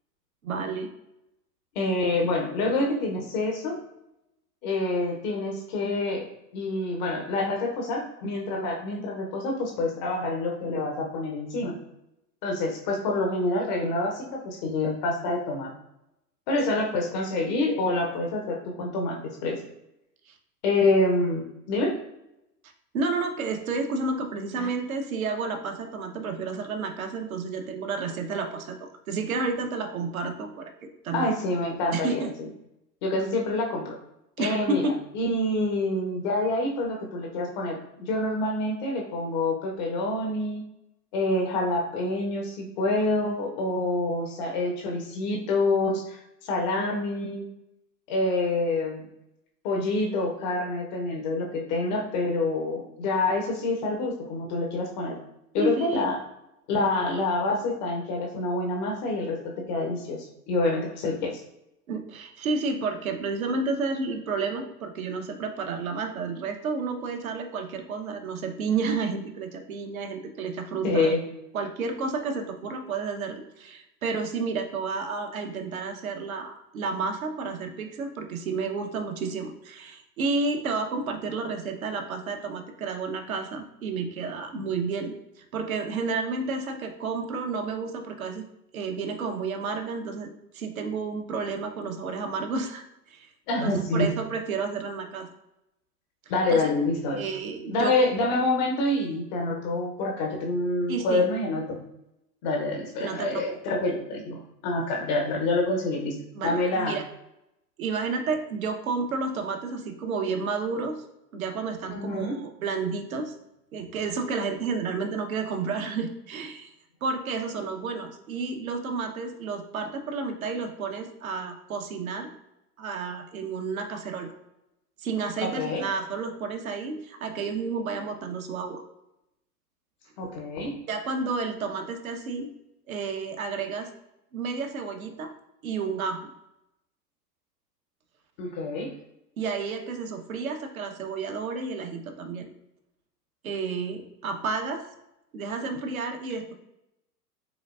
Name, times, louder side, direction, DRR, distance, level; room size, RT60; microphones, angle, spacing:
voice 1, 0.4-0.9 20.3-20.4 22.9-30.7 31.0-31.3 31.9-32.3 34.4-34.9 55.6-56.0 61.9-71.1 71.5-88.4 88.7-93.3 93.6-95.3 96.5-96.7 97.2-97.9 100.9-101.3 103.0-103.4 106.3-107.0 107.8-111.0 111.3-113.3 113.7-116.7 117.0-122.3 122.8-124.3 125.0-128.8 130.9-132.5 132.9-133.9 134.3-135.3 135.6-136.2 139.4-142.5 143.4-144.8 145.3-146.5, right 4 dB, 55° right, 4 dB, 1.0 m, -31 dB
voice 2, 1.8-3.8 4.6-6.3 6.5-11.7 12.4-15.7 16.5-19.6 20.6-22.0 24.6-24.7 31.1-32.2 33.0-34.0 34.4-40.6 41.1-47.4 48.1-49.0 49.6-55.2 55.5-56.2 56.7-61.3 70.8-71.2 93.5-94.1 96.3-97.2 97.7-101.8 102.4-106.2 106.4-107.0 111.9-112.4 125.4-125.8 130.2-130.8 138.4-138.9, left 2 dB, 25° left, 2 dB, 0.7 m, -27 dB
5.0 x 3.9 x 2.4 m, 0.86 s
figure-of-eight pair, 105°, 50 cm